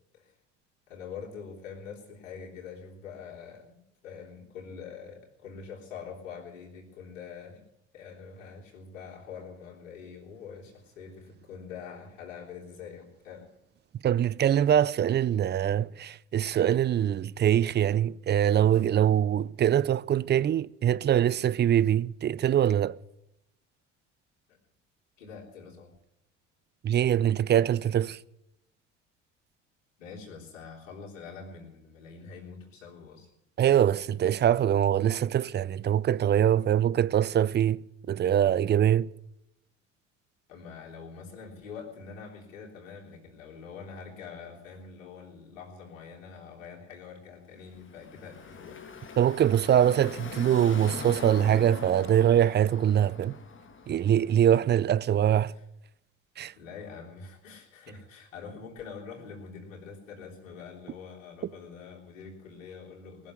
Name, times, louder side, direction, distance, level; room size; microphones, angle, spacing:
voice 1, 0.9-7.6 7.9-13.5 24.5-24.6 25.2-26.0 30.0-33.3 40.5-48.8 54.5-54.6 56.6-63.3, left 6 dB, 80° left, 3.6 m, -45 dB
voice 2, 14.0-23.0 26.8-28.2 33.6-39.1 49.2-53.4 53.9-55.5 56.4-56.5, right 10 dB, 30° right, 0.5 m, -23 dB
Car passing by / Traffic noise roadway noise, 47.6-54.6, left 5 dB, 30° left, 1.9 m, -42 dB
19.5 x 7.4 x 9.1 m
hypercardioid pair, 60°, 38 cm